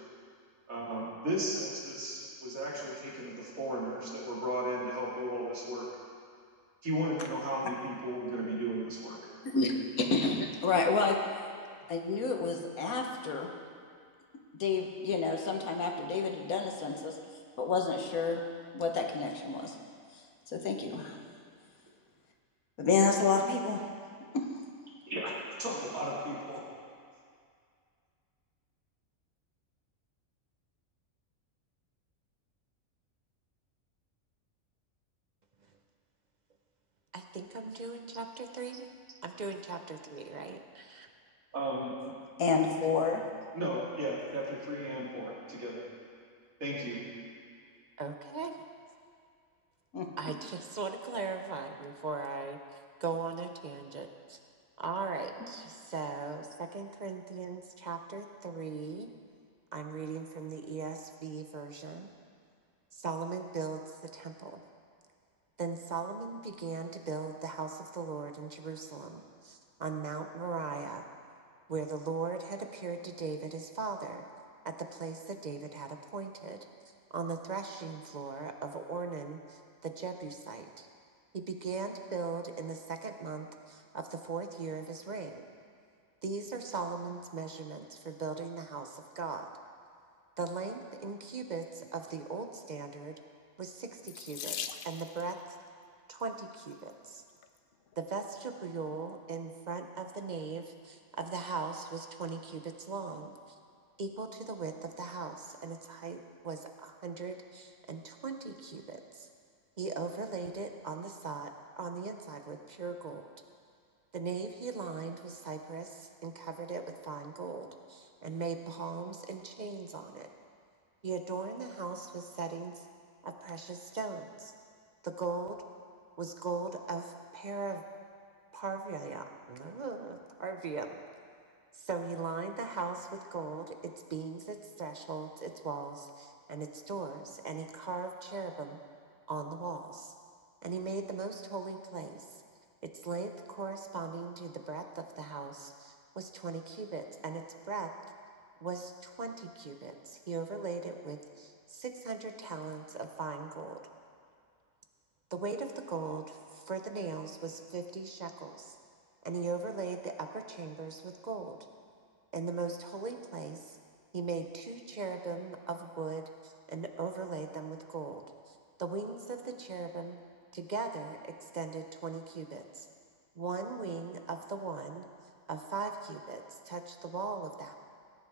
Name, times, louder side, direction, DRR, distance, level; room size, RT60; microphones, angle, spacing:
voice 1, 0.7-5.8 6.8-9.2 25.1-26.6 41.5-42.1 43.5-45.8 46.6-47.0, right 1 dB, 75° right, -5 dB, 2.8 m, -35 dB
voice 2, 9.4-11.2 11.9-13.5 14.6-17.1 17.6-18.4 18.7-19.7 20.5-21.2 22.8-23.8 24.3-24.5 42.4-43.2 49.9-50.1, left 4 dB, 85° left, 3 dB, 1.6 m, -29 dB
voice 3, 37.1-41.1 48.0-48.6 50.2-54.4 54.8-59.1 59.7-62.1 62.9-64.6 65.6-71.0 71.7-74.2 74.6-76.6 77.1-80.9 81.3-85.4 86.2-89.5 90.4-93.1 93.6-95.5 96.1-97.2 98.0-103.3 104.0-109.3 109.8-111.5 111.8-113.2 114.1-120.3 121.0-122.9 123.2-124.5 125.0-125.6 126.2-127.8 128.5-131.0 131.8-138.8 139.3-140.1 140.6-142.4 142.9-147.9 148.6-153.8 155.3-158.8 159.2-161.6 162.3-163.8 164.1-170.2 170.5-172.9 173.4-175.1 175.5-177.7, right 4 dB, 45° right, 5 dB, 0.6 m, -39 dB
Water tap faucet / Sink (filling or washing), 94.1-95.3 96.3-96.7 97.4-97.5 97.9-98.0, left 8 dB, 65° left, 0.5 m, -41 dB
18.5 x 10.5 x 3.6 m, 2.2 s
omnidirectional pair, 1.5 m